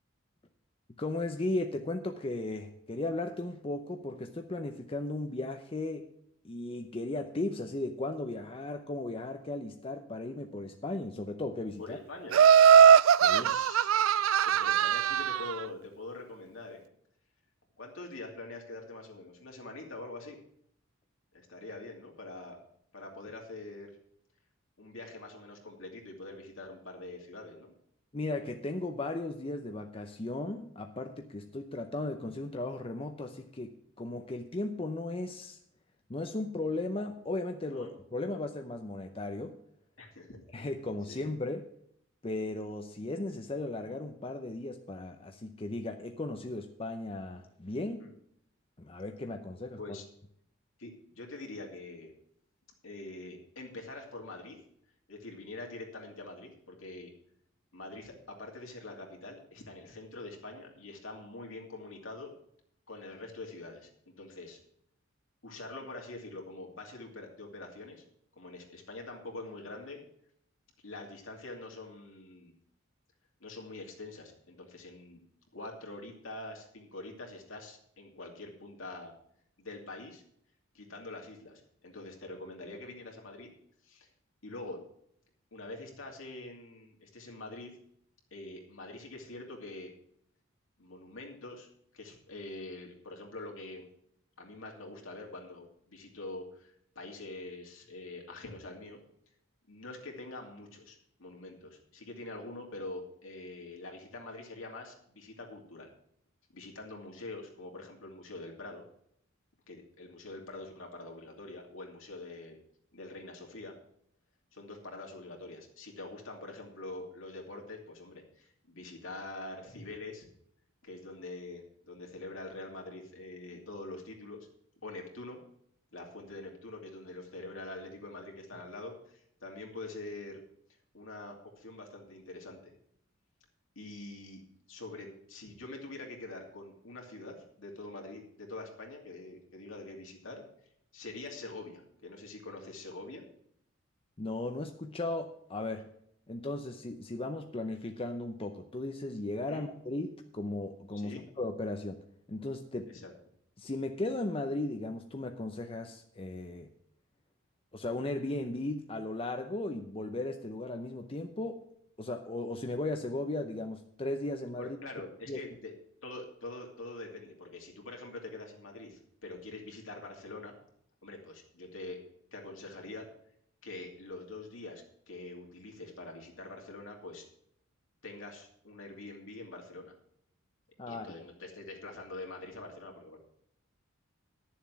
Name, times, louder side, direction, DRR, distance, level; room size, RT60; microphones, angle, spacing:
voice 1, 1.0-6.1 6.4-12.0 13.1-13.5 28.1-35.6 36.1-39.6 40.5-41.7 42.2-48.0 48.8-50.0 144.2-145.8 146.3-152.0 152.3-152.9 153.6-156.7 157.7-161.6 162.0-164.8 165.3-165.4 180.8-181.1, left 2 dB, 25° left, 5 dB, 0.6 m, -36 dB
voice 2, 11.8-12.4 13.4-13.9 14.4-16.9 17.8-20.4 21.3-22.6 22.9-23.9 24.8-27.7 37.7-37.9 40.0-40.4 41.1-41.2 48.0-48.1 49.8-50.0 50.8-52.1 52.8-54.6 55.1-57.1 57.7-62.3 62.9-64.6 65.4-68.0 68.4-70.0 70.8-72.5 73.4-75.2 75.5-79.1 79.6-80.2 80.7-83.5 83.8-84.1 84.4-84.8 85.5-87.7 88.3-89.9 90.8-91.7 91.9-93.9 94.4-99.0 99.7-105.9 106.5-108.8 109.7-112.6 112.9-113.7 114.5-120.3 120.8-124.4 124.8-125.4 125.9-130.4 130.9-132.7 133.8-134.4 134.7-140.4 140.9-143.2 149.5-149.7 150.9-151.2 152.9-153.1 164.6-165.7 166.0-170.6 171.0-172.0 172.3-173.1 173.6-177.2 178.0-179.9 180.9-183.2, left 2 dB, 75° left, 1 dB, 2.6 m, -45 dB
Laughter, 12.3-15.5, right 8 dB, 75° right, 0.3 m, -20 dB
11.5 x 7.2 x 6.2 m, 0.70 s
head